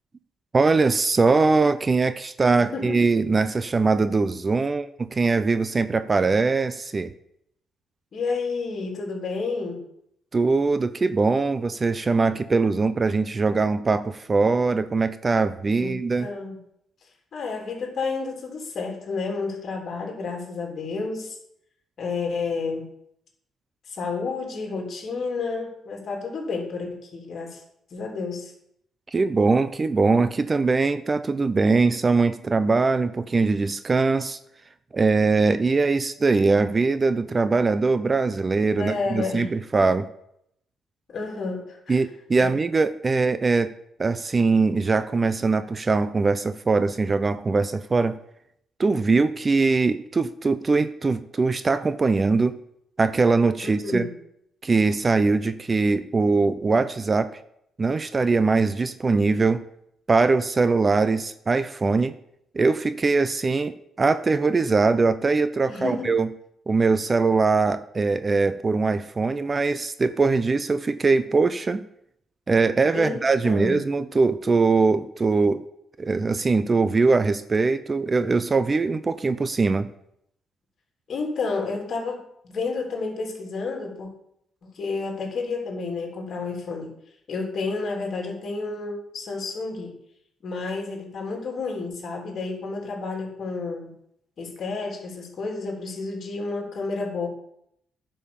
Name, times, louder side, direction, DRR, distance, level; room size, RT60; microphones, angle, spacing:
voice 1, 0.5-7.1 10.3-16.3 29.1-34.4 34.9-40.1 41.9-43.7 44.0-48.2 48.8-52.6 53.0-54.1 54.6-57.4 57.8-59.6 60.1-62.1 62.5-66.3 66.7-71.9 72.5-75.6 76.0-79.9, right 4 dB, 30° right, 13 dB, 0.6 m, -22 dB
voice 2, 2.6-3.1 8.1-9.8 15.8-16.6 17.3-21.4 22.0-22.9 23.9-27.6 27.9-28.5 38.8-39.5 41.1-42.0 42.4-42.5 53.6-54.1 65.6-66.1 72.9-73.8 81.1-82.2 82.4-84.1 84.6-86.9 87.3-89.9 90.4-93.9 94.4-97.3, left 4 dB, 50° left, 0 dB, 3.4 m, -30 dB
9.9 x 5.4 x 7.1 m, 0.75 s
cardioid pair, 90°, 0 cm